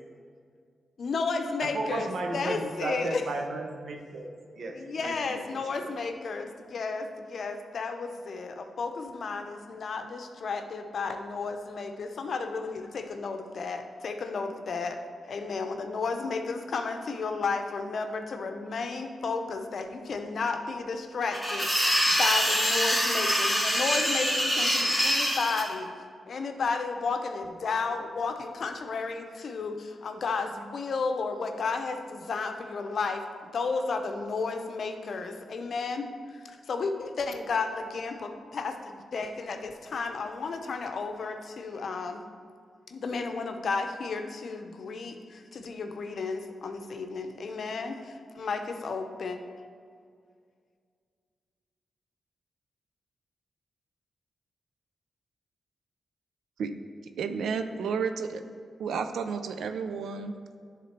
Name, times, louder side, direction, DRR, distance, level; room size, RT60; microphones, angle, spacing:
voice 1, 1.0-3.2 4.7-15.0 15.3-25.9 26.3-42.2 42.9-49.4, left 4 dB, 65° left, 6 dB, 0.6 m, -33 dB
voice 2, 1.6-4.3 4.6-4.8 5.0-5.9, right 2 dB, 70° right, 3 dB, 0.9 m, -34 dB
sound 1, 21.3-25.6, equal, 5° right, 2.0 m, -25 dB
voice 3, 57.2-58.4 58.8-60.3, right 5 dB, 85° right, 8 dB, 0.4 m, -31 dB
10.0 x 3.7 x 4.5 m, 2.1 s
cardioid pair, 65°, 0 cm